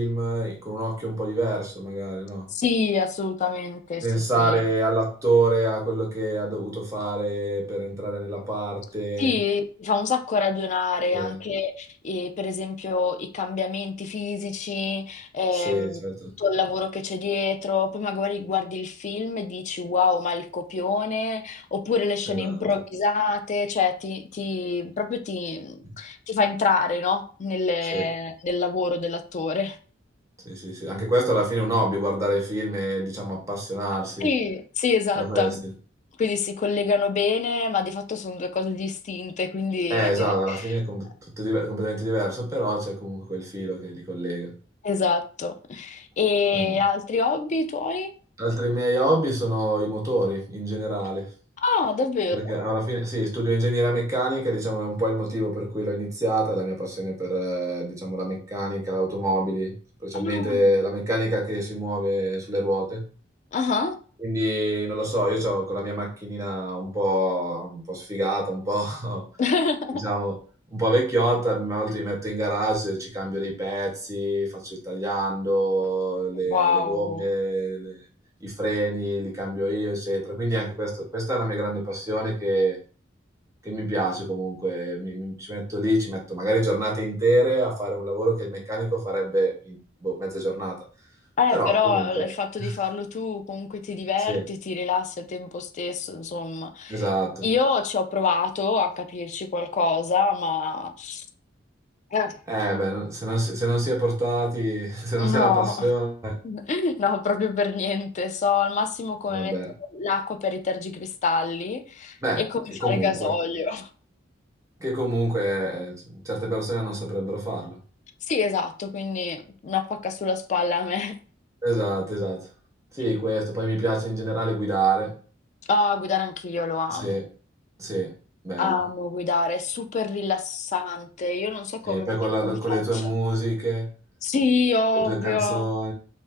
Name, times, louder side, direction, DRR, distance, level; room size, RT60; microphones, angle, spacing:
voice 1, 0.0-2.5 4.0-9.3 11.1-11.4 15.5-16.3 22.3-22.6 27.9-28.1 30.5-34.3 35.2-35.7 39.9-41.1 41.4-44.5 46.5-46.7 48.4-51.3 52.3-59.8 60.0-63.1 64.2-69.2 70.0-70.4 70.7-78.0 78.4-82.8 83.6-90.8 91.5-92.3 92.6-92.8 94.3-94.4 96.9-97.5 102.5-106.4 109.3-109.7 112.2-112.4 112.8-113.3 114.8-117.8 121.6-122.5 122.9-125.1 127.0-127.2 127.8-128.1 128.4-128.8 131.9-133.9 134.9-135.9, right 1 dB, 15° right, -1 dB, 0.6 m, -26 dB
voice 2, 2.5-4.6 9.2-16.0 16.4-29.8 34.2-35.6 36.2-40.6 44.8-48.1 51.6-52.4 60.1-60.8 63.5-64.0 69.4-70.0 76.4-77.3 91.4-97.0 97.4-101.3 102.1-102.3 105.2-105.9 106.4-109.5 109.8-113.9 118.3-121.2 123.0-123.1 125.7-127.2 128.6-133.0 134.2-135.7, left 4 dB, 40° left, 8 dB, 0.3 m, -26 dB
2.6 x 2.3 x 3.3 m, 0.40 s
head